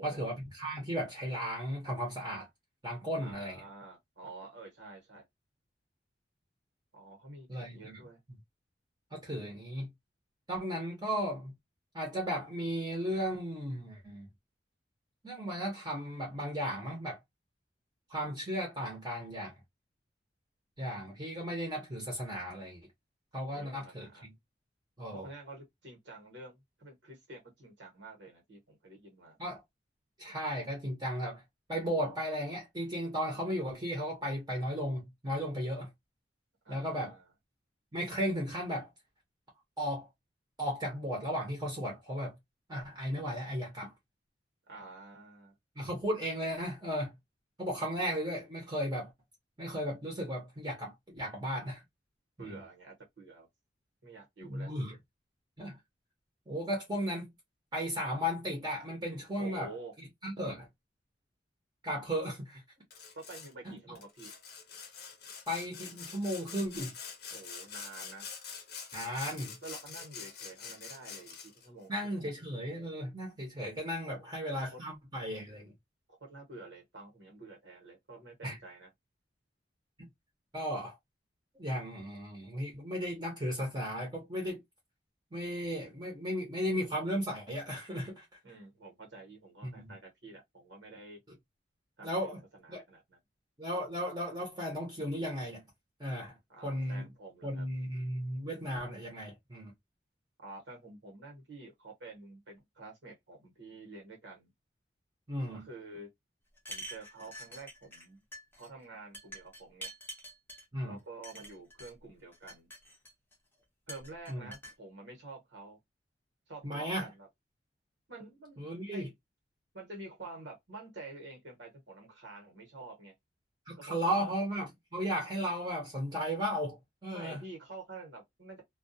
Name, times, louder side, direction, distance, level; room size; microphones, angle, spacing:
voice 1, 0.0-2.5 2.8-3.6 7.5-8.0 8.3-8.4 9.1-9.9 10.5-11.5 11.9-14.3 15.2-17.2 18.1-19.5 20.8-22.8 23.3-24.3 25.0-25.3 29.4-29.6 30.2-31.4 31.7-35.9 36.7-37.2 37.9-38.9 39.8-40.1 40.6-42.3 42.7-43.9 45.8-47.1 47.6-49.1 49.6-51.8 52.4-52.6 54.5-55.0 55.6-55.8 56.5-57.3 57.7-59.7 60.2-60.7 61.8-62.6 63.6-63.8 65.5-66.9 68.9-69.5 71.9-75.7 78.4-78.6 80.5-80.9 81.6-84.6 85.3-88.2 89.6-89.9 91.3-91.4 92.0-92.4 92.7-92.8 93.6-95.6 96.0-96.4 96.6-97.1 97.4-99.7 105.3-105.7 110.7-111.0 114.3-114.5 116.6-117.1 118.6-119.1 123.7-127.4, equal, 25° right, 0.8 m, -35 dB
voice 2, 3.2-5.2 6.9-8.2 23.5-24.3 25.1-29.4 36.6-37.2 44.7-45.5 52.4-53.5 54.0-54.7 59.4-59.9 63.1-64.3 67.3-68.3 69.6-72.3 74.1-74.4 74.7-74.8 76.2-78.9 88.4-91.2 92.0-93.2 96.5-97.6 100.4-104.5 105.5-106.1 106.7-108.2 108.6-109.9 110.9-112.7 113.9-115.8 116.5-117.3 118.1-118.7 118.9-119.1 119.7-123.1 123.8-124.3 127.1-128.6, right 2 dB, 80° right, 1.1 m, -49 dB
Sawing, 62.9-63.5 64.0-71.7, left 6 dB, 60° left, 0.7 m, -46 dB
sound 1, 106.6-108.1 108.3-108.7 109.1-110.7 111.2-111.9 112.3-113.4 113.9-114.8, equal, 10° left, 0.7 m, -46 dB
2.3 x 2.3 x 2.6 m
head